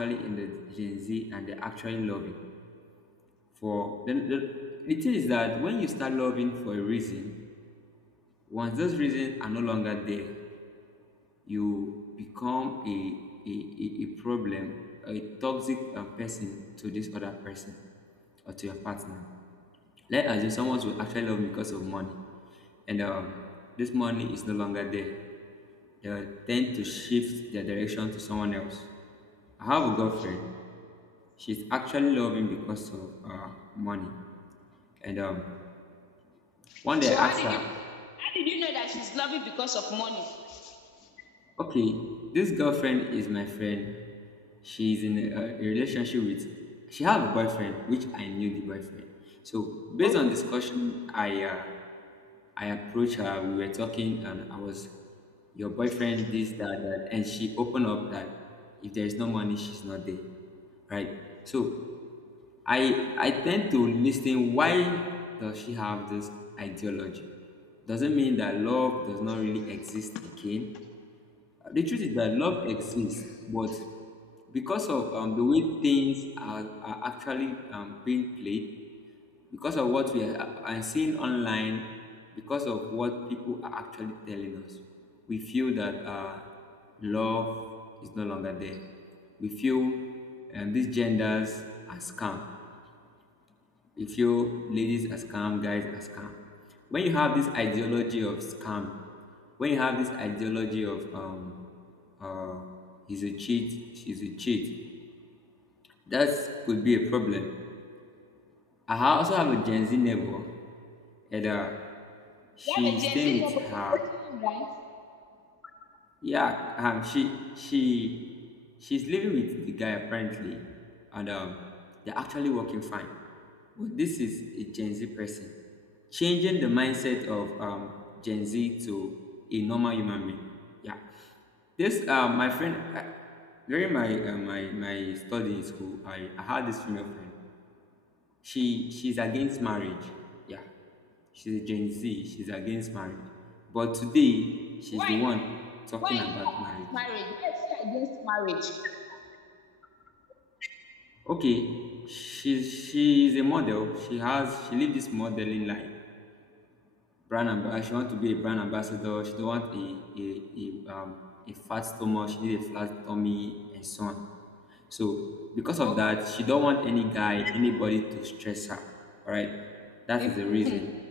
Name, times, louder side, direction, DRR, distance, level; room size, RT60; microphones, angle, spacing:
voice 1, 0.0-2.4 3.6-7.4 8.5-10.3 11.5-11.9 12.2-13.1 13.4-14.8 15.0-17.8 18.5-19.2 20.1-22.1 22.9-23.3 23.8-25.2 26.0-28.8 29.6-30.5 31.4-34.2 35.0-35.5 36.8-37.6 41.6-44.1 44.6-46.5 46.9-49.0 49.5-51.7 52.6-54.9 55.6-58.3 58.8-60.2 60.9-61.2 61.5-61.8 62.7-65.1 65.4-67.3 67.9-70.7 71.6-73.2 73.5-73.8 74.5-78.6 79.5-81.9 82.3-84.7 85.3-86.4 87.0-87.6 88.0-88.8 89.4-90.0 90.5-92.4 94.0-96.3 96.9-99.0 99.6-101.6 102.2-102.7 103.1-104.7 106.1-107.5 108.9-110.5 111.3-111.8 112.6-114.0 116.2-118.2 118.8-120.7 121.1-121.6 122.0-123.1 123.8-125.5 126.1-129.1 129.5-130.4 130.8-131.3 131.8-133.2 133.7-137.3 138.4-140.1 140.5-140.7 141.3-143.2 143.7-145.5 145.9-146.5 146.8-146.9 151.3-155.9 157.3-161.2 161.5-164.2 164.9-165.3 165.5-168.9 169.3-169.6 170.1-170.9, left 4 dB, 10° left, 5 dB, 2.0 m, -29 dB
voice 2, 36.7-37.6 38.2-40.8 50.0-50.1 112.7-113.6 114.3-114.7 144.9-145.2 146.0-146.3 146.9-148.7 165.8-165.9 170.2-170.3 170.6-170.8, left 8 dB, 35° left, 4 dB, 2.0 m, -31 dB
27.0 x 26.0 x 6.9 m, 2.4 s
supercardioid pair, 155°, 0 cm